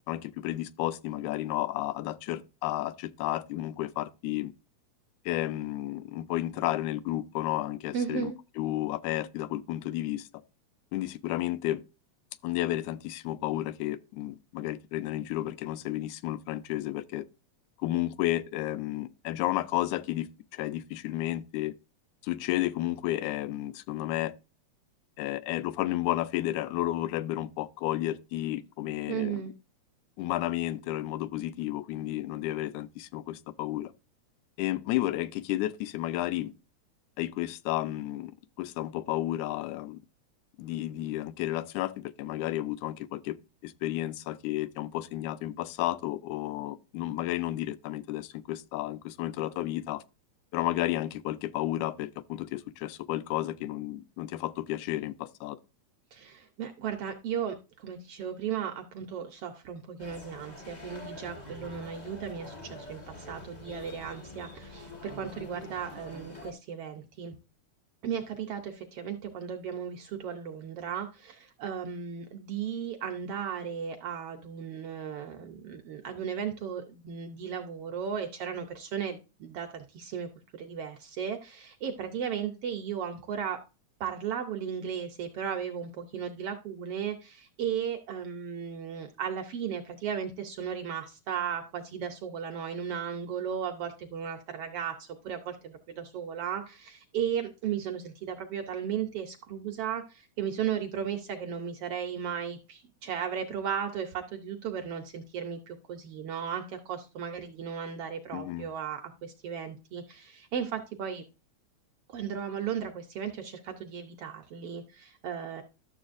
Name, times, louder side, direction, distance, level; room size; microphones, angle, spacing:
voice 1, 0.1-4.5 5.3-10.3 10.9-11.8 12.4-17.3 17.8-21.8 22.2-24.3 25.2-29.4 30.2-33.9 34.6-36.5 37.2-38.3 38.6-40.0 40.6-43.4 43.6-50.0 50.5-55.6 108.3-108.7, left 15 dB, 90° left, 2.0 m, -32 dB
voice 2, 7.9-8.4 29.1-29.5 56.1-67.3 68.0-83.6 84.0-111.2 112.1-115.6, right 8 dB, 75° right, 1.4 m, -35 dB
sound 1, 60.0-66.5, left 1 dB, 60° left, 0.4 m, -45 dB
12.0 x 7.0 x 2.5 m
omnidirectional pair, 3.4 m